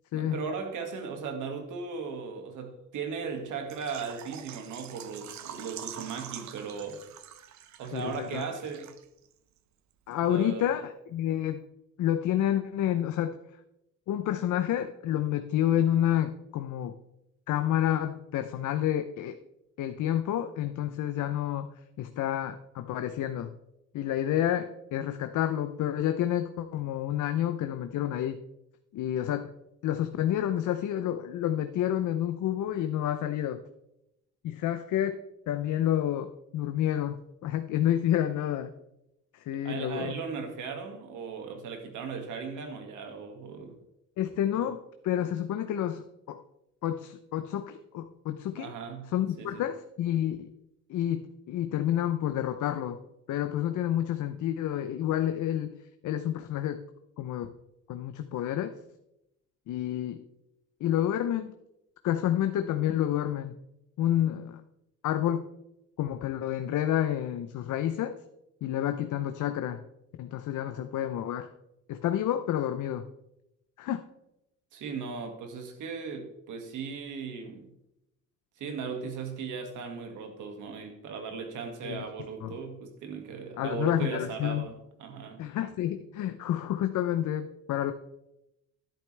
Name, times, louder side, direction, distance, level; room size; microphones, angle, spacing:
voice 1, 0.1-7.0 7.8-8.9 10.1-10.7 39.6-43.8 44.5-44.7 48.5-49.6 74.7-77.7 78.6-85.4, right 5 dB, 85° right, 2.1 m, -37 dB
Water / Liquid, 3.7-9.3 9.6-9.7 10.1-10.2, right 10 dB, 65° right, 0.9 m, -45 dB
voice 2, 7.9-8.4 10.1-11.6 12.0-13.4 14.1-16.9 17.5-19.3 19.8-21.7 22.0-23.5 23.9-28.4 28.9-29.5 29.8-33.6 34.4-35.2 35.5-38.7 39.3-40.1 44.2-46.4 46.8-48.7 49.1-50.5 50.9-53.0 53.3-55.7 56.0-56.8 57.2-57.5 57.9-58.8 59.7-60.2 60.8-61.5 62.0-63.5 64.0-64.6 65.0-65.5 66.0-68.2 68.6-69.8 70.2-71.5 71.9-73.1 73.8-74.0 81.8-82.0 82.4-82.5 83.6-84.6 85.4-87.9, left 11 dB, 75° left, 0.7 m, -29 dB
11.5 x 10.5 x 3.4 m
cardioid pair, 90°, 30 cm